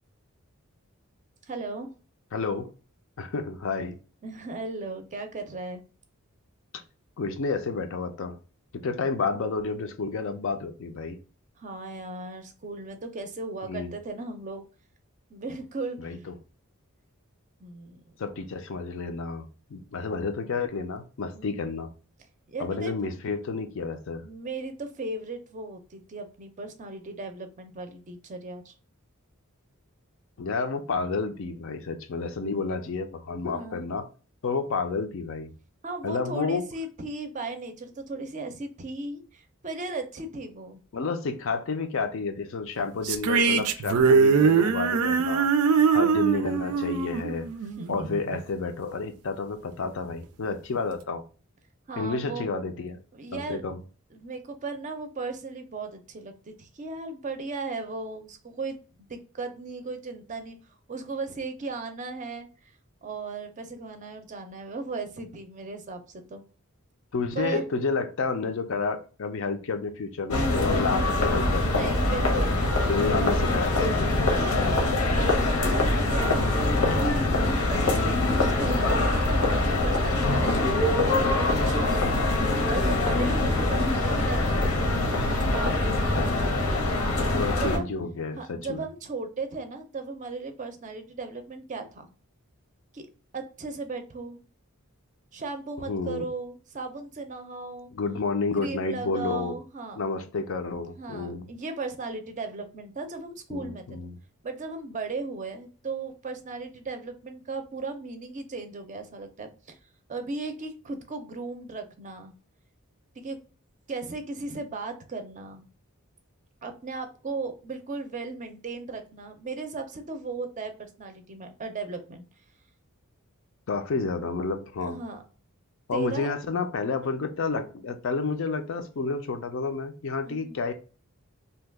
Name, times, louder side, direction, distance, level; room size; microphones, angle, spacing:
voice 1, 1.5-1.9 4.2-5.8 11.6-14.7 15.3-16.2 17.6-18.0 21.3-21.6 22.5-22.9 24.2-28.7 33.5-33.9 35.8-40.8 47.8-48.2 51.9-52.5 53.1-53.6 54.1-58.8 59.1-60.6 60.9-62.5 63.0-66.4 67.3-67.7 71.6-73.3 74.1-76.4 76.9-77.1 77.7-82.3 82.7-85.2 85.5-85.9 87.6-87.9 88.4-92.1 92.9-93.1 93.3-94.4 95.3-97.9 98.6-100.0 101.0-104.0 104.4-109.8 110.1-112.3 113.1-113.4 113.9-115.7 116.6-122.2 124.8-125.2 125.9-126.3 130.2-130.6, right 3 dB, 35° right, 0.5 m, -36 dB
voice 2, 2.3-2.7 3.2-4.0 7.2-8.3 8.7-11.2 13.6-13.9 16.0-16.3 18.2-21.9 22.6-24.2 30.4-34.1 34.4-35.5 36.0-36.7 40.9-45.5 45.9-47.5 47.9-51.2 52.0-53.0 53.3-53.8 67.1-72.0 72.9-73.9 80.6-80.8 83.7-84.1 87.3-88.9 95.9-96.2 97.9-99.5 100.0-101.5 103.5-104.2 123.7-125.0 125.9-130.7, left 4 dB, 60° left, 0.5 m, -30 dB
sound 1, 43.0-48.4, right 5 dB, 90° right, 0.4 m, -22 dB
sound 2, 70.3-87.8, left 2 dB, 85° left, 0.9 m, -24 dB
2.7 x 2.3 x 3.4 m
head